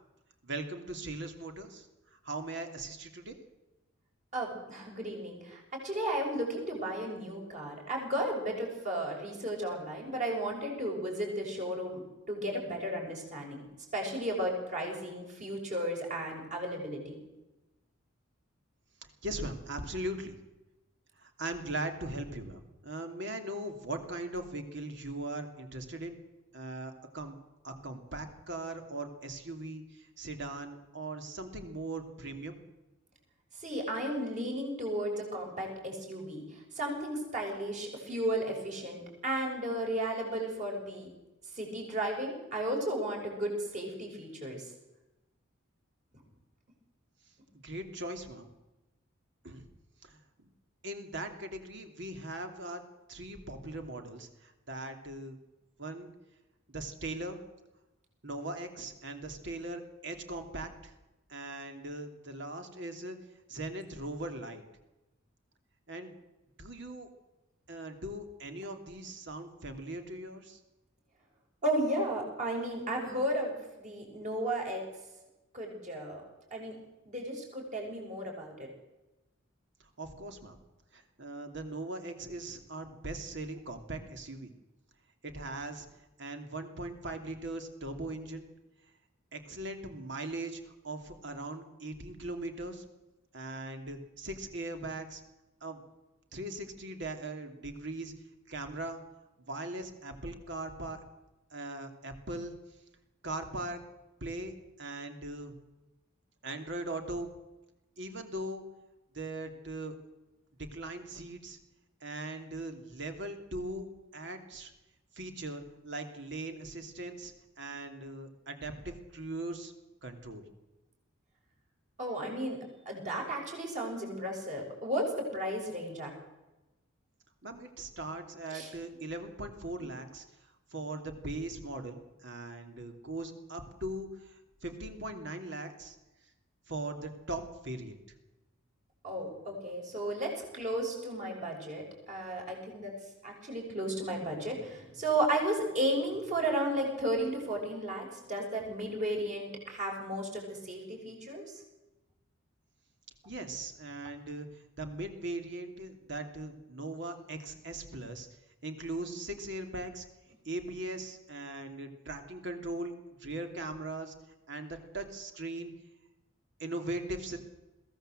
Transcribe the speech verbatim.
Welcome to Steelers Motors. How may I assist you today? Oh, good evening. Actually, I am looking to buy a new car. I've got a bit of uh, research online, but I wanted to visit the showroom to get a better understanding, especially about pricing, features, and availability. Yes, ma'am, absolutely. I'm glad to help you, ma'am. Uh, may I know what kind of vehicle you are interested in? Uh, a, com- a compact car or S U V, sedan, or something more premium? See, I am leaning towards a compact S U V, something stylish, fuel efficient, and uh, reliable for the city driving. I also want a good safety features. Great choice, ma'am. In that category, we have uh, three popular models that uh, one, the Stellar Nova X and the Stellar Edge Compact, and uh, the last is uh, Zenith Rover Lite. And do you uh, do any of these sound familiar to yours? Oh yeah, I mean I've heard of the Nova X. Could uh, I mean they just could tell me more about it. Of course, ma'am. Uh, the Nova X is our best-selling compact S U V. It has an one point five liters turbo engine, excellent mileage of around eighteen kilometers, and six airbags, a three hundred sixty de- uh, degrees camera, wireless Apple Car Park, uh, Apple Car Park Play, and uh, Android Auto. Even though that uh, declined seats and uh, level two adds feature like lane assistance and uh, adaptive cruise control. Oh, I mean uh, that actually sounds impressive. What's the price range at? Ma'am, it starts at uh, eleven point four lakhs for the base model and uh, goes up to fifteen point nine lakhs for the top variant. Oh, okay. So let's close to my budget. Uh, I think that's actually close to my budget. So I was aiming for around like thirteen to fourteen lakhs. Does that mid variant have most of the safety features? Yes, and uh, the mid variant uh, that uh, Nova X S Plus includes six airbags, A B S, and uh, tracking control, rear cameras, and the touch screen innovative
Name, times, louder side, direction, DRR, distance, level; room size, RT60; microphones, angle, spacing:
voice 1, 0.4-1.9 2.2-3.4 19.2-20.4 21.2-26.2 26.5-27.3 27.6-32.6 47.6-48.5 49.4-49.6 50.0-50.5 50.8-52.8 53.1-55.4 55.8-56.1 56.7-57.4 58.2-60.9 61.3-63.2 63.5-64.6 65.9-66.1 66.6-67.1 67.7-70.6 80.0-80.6 80.9-84.5 85.2-85.9 86.2-88.5 89.3-92.8 93.3-95.2 95.6-95.8 96.3-98.1 98.5-99.0 99.5-101.0 101.5-102.5 103.2-103.8 104.2-104.5 104.8-105.5 106.4-107.3 108.0-108.6 109.1-109.9 110.7-111.6 112.0-113.9 114.1-114.7 115.2-119.7 120.0-120.4 127.4-130.2 130.7-134.3 134.6-136.0 136.7-138.0 153.2-154.5 154.8-158.3 158.6-160.1 160.4-162.9 163.2-164.1 164.5-165.7 166.6-167.4, right 2 dB, 60° right, 6 dB, 2.8 m, -40 dB
voice 2, 4.3-12.0 12.3-13.6 13.9-17.1 33.6-36.4 36.7-41.1 41.5-44.6 71.6-74.8 75.5-76.2 76.5-76.7 77.0-78.7 122.0-126.1 128.5-128.7 129.8-129.9 139.0-151.4, right 1 dB, 40° right, 0 dB, 6.7 m, -34 dB
21.5 x 16.5 x 7.7 m, 1.0 s
head